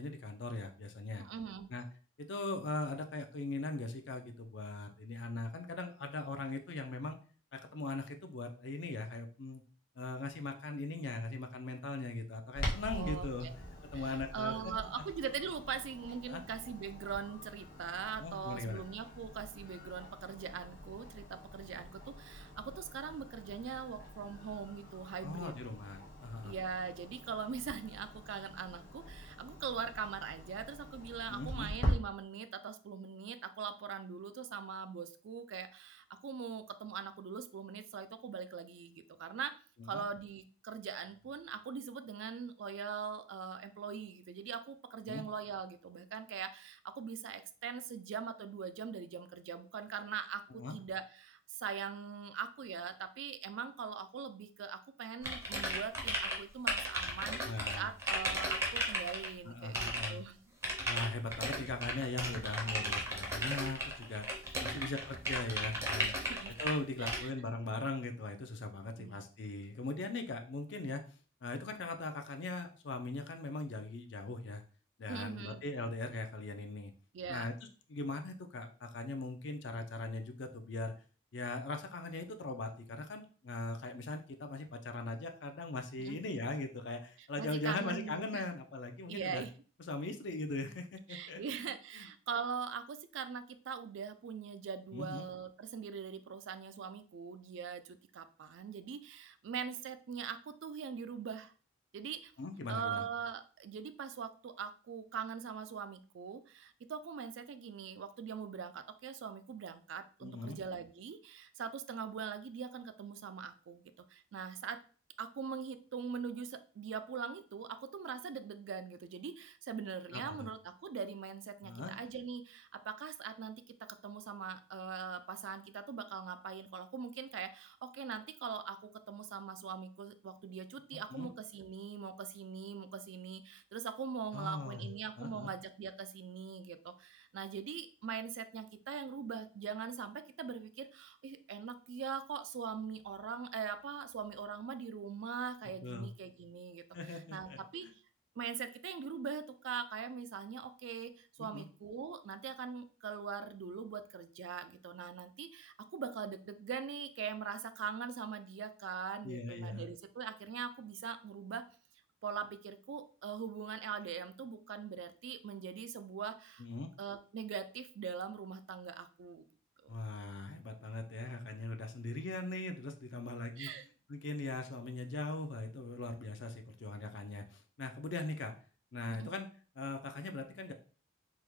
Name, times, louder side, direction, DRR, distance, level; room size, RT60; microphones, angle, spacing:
voice 1, 0.0-1.2 1.7-1.9 2.2-7.2 7.5-9.6 10.0-13.5 13.9-14.6 16.3-16.4 18.2-18.8 25.2-26.5 31.3-31.7 39.8-40.0 45.1-45.2 50.5-50.8 57.4-57.9 59.4-60.2 60.9-66.3 66.6-71.0 71.4-74.6 75.0-76.9 77.3-77.5 77.9-80.9 81.3-89.4 89.9-91.7 91.9-92.1 94.9-95.2 102.4-103.0 110.2-110.6 120.1-120.5 121.6-121.9 130.9-131.3 134.3-134.9 135.2-135.5 145.8-146.1 146.9-147.9 151.4-151.7 159.2-159.9 166.6-166.9 169.9-173.7 174.1-178.5 178.9-179.5 179.8-180.7, left 2 dB, 60° left, 6 dB, 0.5 m, -40 dB
voice 2, 1.2-1.7 12.9-13.5 13.9-25.5 26.4-39.5 39.8-60.4 64.7-64.9 66.2-66.5 67.0-67.3 69.0-69.2 75.1-75.6 77.1-77.5 86.0-86.2 87.4-88.4 89.1-89.5 91.1-101.5 101.9-102.3 102.7-113.8 114.1-114.8 115.2-123.6 124.0-147.9 148.4-161.6 162.2-166.6 167.0-169.4 169.8-169.9 173.6-173.8 179.1-179.3, right 6 dB, 70° right, 11 dB, 0.3 m, -42 dB
Clock, 12.5-31.9, equal, 45° left, 0.9 m, -44 dB
sound 1, 55.2-56.4 56.7-59.3 59.7-60.1 60.6-66.7 67.1-67.2, right 1 dB, 15° right, 0.5 m, -35 dB
3.6 x 2.1 x 3.0 m, 0.39 s
head